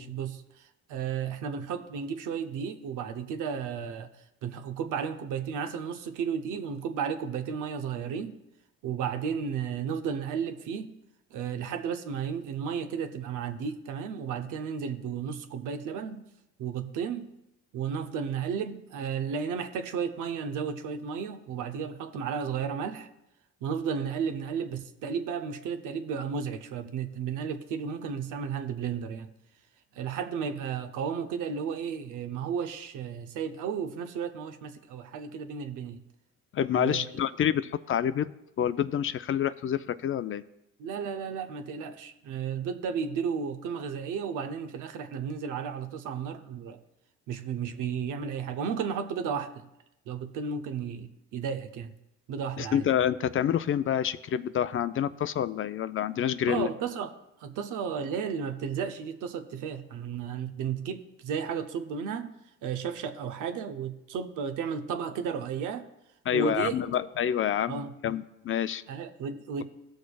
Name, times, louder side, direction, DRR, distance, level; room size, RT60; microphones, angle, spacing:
voice 1, 0.0-4.1 4.4-8.4 8.8-11.0 11.3-16.2 16.6-17.3 17.7-23.1 23.6-29.3 29.9-36.0 36.7-37.2 40.8-46.8 47.3-49.7 50.1-51.9 52.3-52.8 56.5-57.1 57.4-62.3 62.6-65.9 66.3-66.8 67.7-68.0 68.9-69.6, right 6 dB, 90° right, 8 dB, 0.7 m, -33 dB
voice 2, 36.5-40.4 52.6-56.7 66.3-68.8, left 9 dB, 45° left, 14 dB, 0.4 m, -28 dB
16.0 x 6.4 x 2.3 m, 0.88 s
cardioid pair, 90°, 30 cm